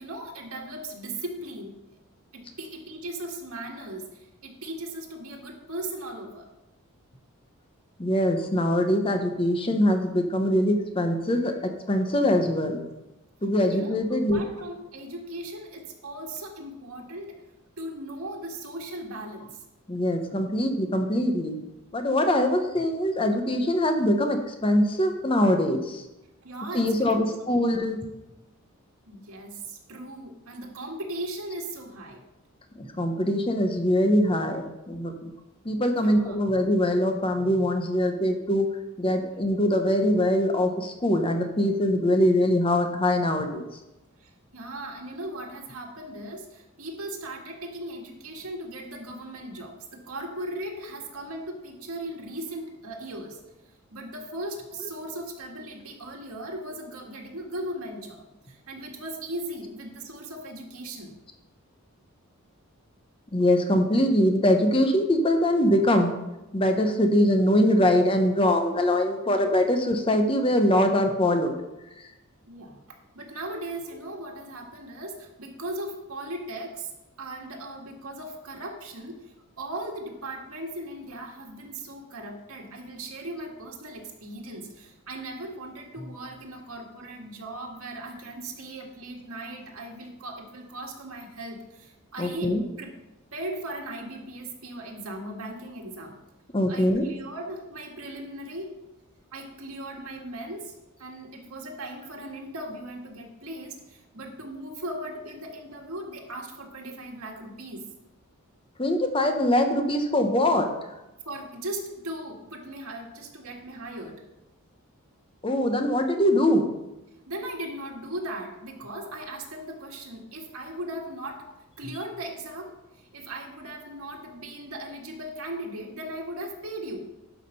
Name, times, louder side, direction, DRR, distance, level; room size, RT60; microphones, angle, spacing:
voice 1, 0.0-1.8 2.3-6.5 13.6-17.4 17.8-19.6 26.4-27.5 27.8-28.0 29.1-32.2 36.0-36.4 44.2-53.4 53.9-61.2 72.5-76.9 77.2-92.9 93.3-96.2 96.7-98.8 99.3-107.9 111.3-114.2 117.3-121.5 121.8-127.1, right 1 dB, 85° right, 0 dB, 1.8 m, -38 dB
voice 2, 8.0-12.8 13.4-14.4 19.9-21.6 21.9-26.0 26.7-28.1 32.8-35.3 35.6-38.7 39.0-43.6 63.3-66.2 66.5-71.6 92.2-92.6 96.5-97.1 108.8-110.7 115.4-116.7, left 1 dB, 25° left, 5 dB, 0.9 m, -23 dB
11.5 x 5.0 x 5.5 m, 0.98 s
head